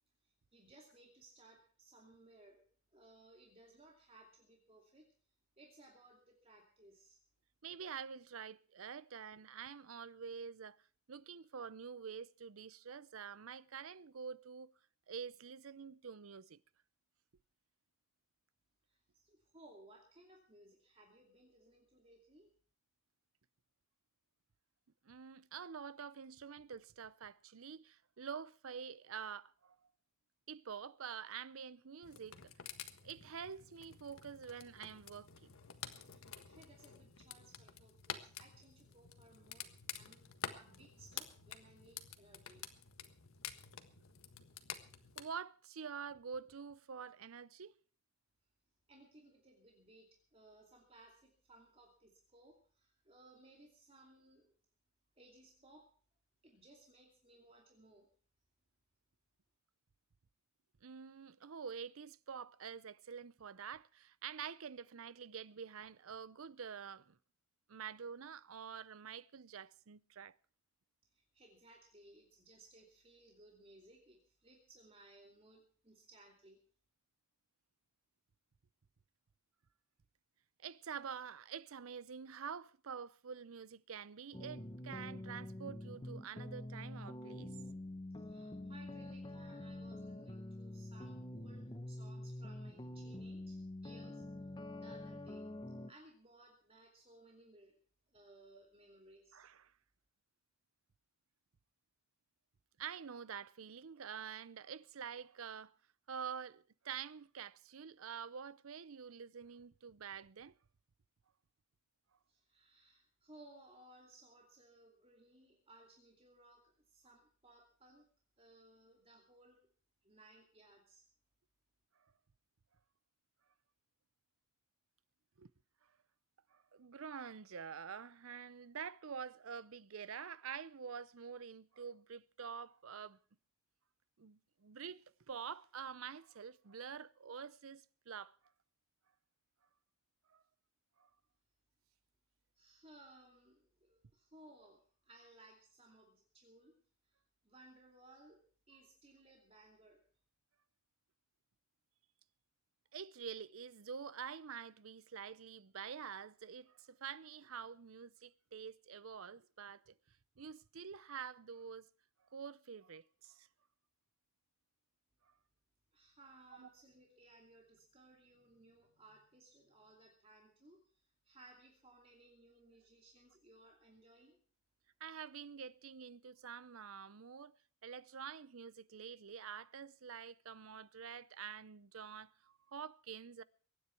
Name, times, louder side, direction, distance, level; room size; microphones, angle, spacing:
voice 1, 0.2-2.6 2.9-5.1 5.6-7.2 18.9-22.5 36.1-42.7 48.9-54.5 55.2-55.9 56.4-58.1 71.1-76.6 88.2-94.2 94.8-95.5 95.9-97.7 98.1-99.5 112.3-118.0 118.4-119.6 120.0-121.0 142.5-146.8 147.4-148.4 148.7-150.0 165.9-174.4, right 2 dB, 30° right, 2.6 m, -62 dB
voice 2, 7.6-10.8 11.1-14.7 15.1-16.6 25.0-29.8 30.5-32.5 33.0-35.3 45.2-47.8 60.8-67.2 67.7-70.4 80.6-87.5 99.3-99.7 102.8-105.8 106.1-110.5 125.4-125.5 126.5-133.2 134.2-138.4 140.3-140.4 141.0-141.1 152.9-159.9 160.4-161.9 162.3-163.5 166.6-166.7 175.0-177.5 177.8-183.4, right 7 dB, 80° right, 0.6 m, -47 dB
sound 1, 32.0-45.2, left 8 dB, 80° left, 1.5 m, -50 dB
sound 2, 84.3-95.9, left 1 dB, 20° left, 0.9 m, -46 dB
23.5 x 9.9 x 4.5 m
head